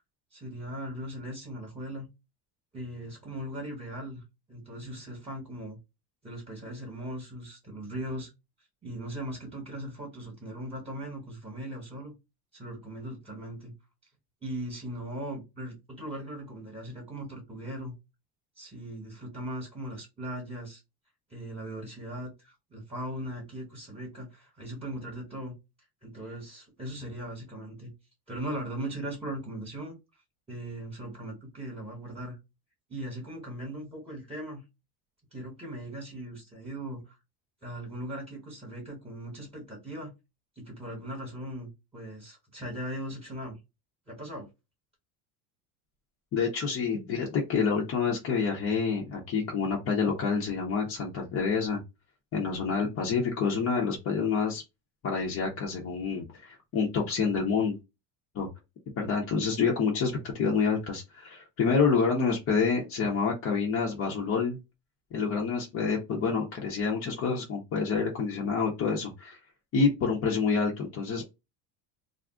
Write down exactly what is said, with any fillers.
Sería el Río Celeste en Alajuela. Eh, es como un lugar irreal. Entonces, si usted es fan como de los paisajes hermosos, de los ríos, y no sé, más que todo quiere hacer fotos o tener un rato ameno con su familia o solo, se lo recomiendo totalmente. Y si no, le- otro lugar que le recomendaría sería como Tortuguero, si disfruta más como las playas, eh, la biodiversidad, la fauna aquí de Costa Rica, ahí se puede encontrar de todo. Entonces, eso sería básicamente. Pero no, la verdad, muchas gracias por la recomendación. Eh, se lo prometo que la voy a guardar. Y así como cambiando un poco el tema, quiero que me diga si usted ha ido a algún lugar aquí de Costa Rica con mucha expectativa y que por alguna razón, pues, se haya ido decepcionado. ¿Le ha pasado? De hecho, sí, fíjate que la última vez que viajé aquí como una playa local se llama Santa Teresa, en la zona del Pacífico. Es una de las playas más paradisíacas según un top cien del mundo, ¿verdad? Entonces yo iba con muchas expectativas muy altas. Primero, el lugar donde me hospedé se llamaba Cabinas Basulol. El lugar donde me hospedé, pues bueno, carecía de muchas cosas, como puede ser aire acondicionado y todo eso, y por un precio muy alto. Entonces,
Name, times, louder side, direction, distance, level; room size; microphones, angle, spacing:
voice 1, 0.3-2.1 2.7-4.2 4.5-5.8 6.2-8.3 8.8-12.1 12.5-13.7 14.4-18.0 18.6-20.8 21.3-25.5 26.0-27.9 28.3-29.9 30.5-32.4 32.9-34.6 35.3-37.0 37.6-40.1 40.6-43.6 44.1-44.5, right 1 dB, 15° right, 1.0 m, -39 dB
voice 2, 46.3-51.8 52.3-54.6 55.0-57.8 58.3-58.5 59.0-64.6 65.1-69.4 69.7-71.3, left 5 dB, 40° left, 0.7 m, -28 dB
2.4 x 2.0 x 3.4 m
cardioid pair, 140°, 40 cm